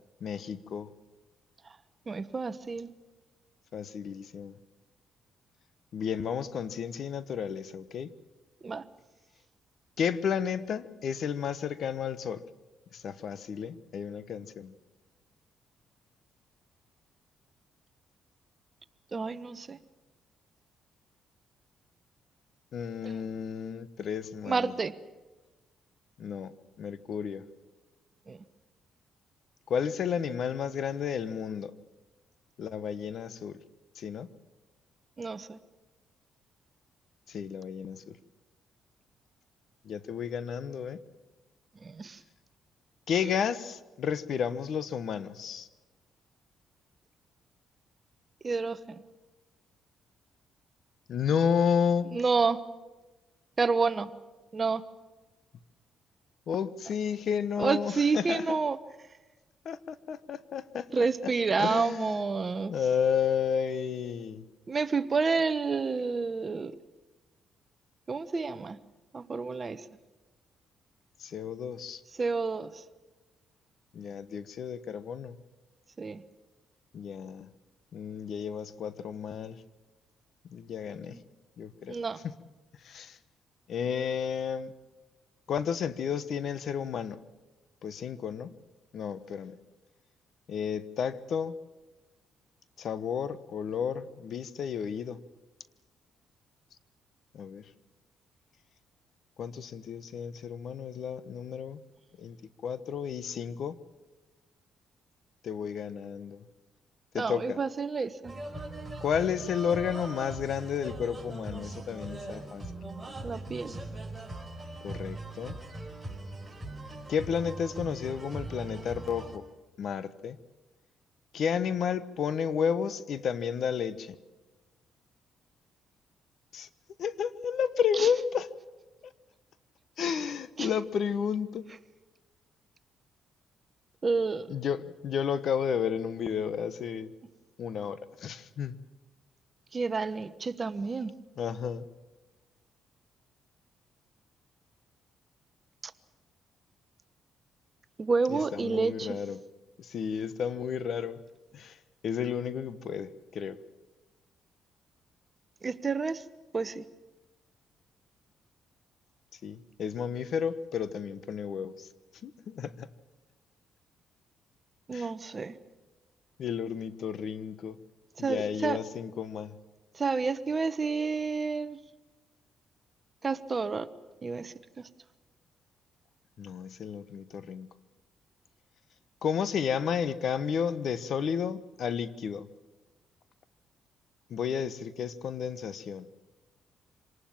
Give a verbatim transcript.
México. Muy fácil. Facilísimo. Bien, vamos con ciencia y naturaleza, ¿ok? Va. ¿Qué planeta es el más cercano al Sol? Está fácil, ¿eh? Hay una canción. Ay, no sé. Mm, tres más. Marte. No, Mercurio. ¿Cuál es el animal más grande del mundo? La ballena azul. ¿Sí, no? No sé. Sí, la ballena azul. Ya te voy ganando, ¿eh? ¿Qué gas respiramos los humanos? Hidrógeno. No. No. Carbono. No. Oxígeno. Oxígeno. Respiramos. Ay. Me fui por el... ¿Cómo se llama la fórmula esa? C O dos. C O dos. Ya, dióxido de carbono. Sí. Ya. Ya llevas cuatro mal. Ya gané, yo creo. No. eh, ¿Cuántos sentidos tiene el ser humano? Pues cinco, ¿no? No, espérame. Eh, tacto, sabor, olor, vista y oído. A ver. ¿Cuántos sentidos tiene el ser humano? Es la número veinticuatro y cinco. Te voy ganando. Te no, toca. Muy fácil eso. ¿Cuál es el órgano más grande del cuerpo humano? Eso también está fácil. La piel. Correcto. ¿Qué planeta es conocido como el planeta rojo? Marte. ¿Qué animal pone huevos y también da leche? La pregunta. La pregunta. Uh. Yo, yo lo acabo de ver en un video hace una hora. Que da leche también. Ajá. Huevo está y muy leche. Raro. Sí, está muy raro. Es el único que puede, creo. ¿Este res? Pues sí. Sí, es mamífero, pero también pone huevos. No sé. El ornitorrinco. Ya lleva cinco más. ¿Sabías que iba a decir castor? Iba a decir castor. No, es el ornitorrinco. ¿Cómo se llama el cambio de sólido a líquido? Voy a decir que es condensación.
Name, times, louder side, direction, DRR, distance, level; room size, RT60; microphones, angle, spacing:
voice 1, 0.2-0.9 3.7-4.6 5.9-8.1 10.0-12.4 12.9-14.7 22.7-24.7 26.2-27.5 29.7-31.7 32.6-33.6 33.9-34.3 37.3-38.2 39.8-41.0 43.1-45.7 51.1-52.2 56.5-58.6 59.6-60.9 61.2-61.3 61.6-62.2 62.7-64.5 71.2-72.0 73.9-75.4 76.9-77.5 77.9-79.6 80.5-81.2 81.6-82.0 82.2-82.3 82.8-83.2 83.7-84.7 85.5-87.2 87.8-88.5 88.9-89.6 90.5-91.6 92.8-95.2 97.3-97.7 99.4-101.8 102.2-102.4 102.6-103.8 105.4-106.4 107.1-107.6 109.0-112.6 114.8-115.6 117.1-119.4 119.8-120.4 121.3-124.2 126.5-126.7 127.0-128.5 129.0-129.1 130.0-131.7 134.5-137.1 137.6-138.8 141.4-141.9 148.3-149.4 149.8-151.2 151.5-151.8 152.0-153.6 159.4-161.9 162.2-162.9 164.9-165.1 166.4-167.8 168.2-169.6 176.4-177.7 179.2-182.5 184.3-186.1, left 7 dB, 65° left, 15 dB, 1.2 m, -32 dB
voice 2, 2.1-2.9 8.6-8.8 19.1-19.8 23.0-23.1 24.5-24.9 28.3-28.4 35.2-35.6 41.7-42.2 48.4-48.8 52.1-52.6 53.6-54.1 54.5-54.8 57.6-58.8 60.9-62.7 64.7-66.8 68.1-68.8 69.1-69.8 72.1-72.8 76.0-76.2 81.1-81.2 81.9-82.2 107.1-108.4 113.2-113.8 128.0-128.1 130.0-130.2 130.6-130.7 134.0-134.5 139.7-141.1 145.8-145.9 148.0-149.2 155.6-156.2 156.5-156.8 164.9-165.6 168.2-168.8 169.9-171.8 173.2-173.9 174.2-174.9, right 4 dB, 35° right, 13 dB, 1.1 m, -29 dB
sound 1, 108.2-119.4, right 2 dB, 10° right, 4.4 m, -40 dB
26.0 x 19.5 x 7.4 m, 1.2 s
cardioid pair, 90°, 0 cm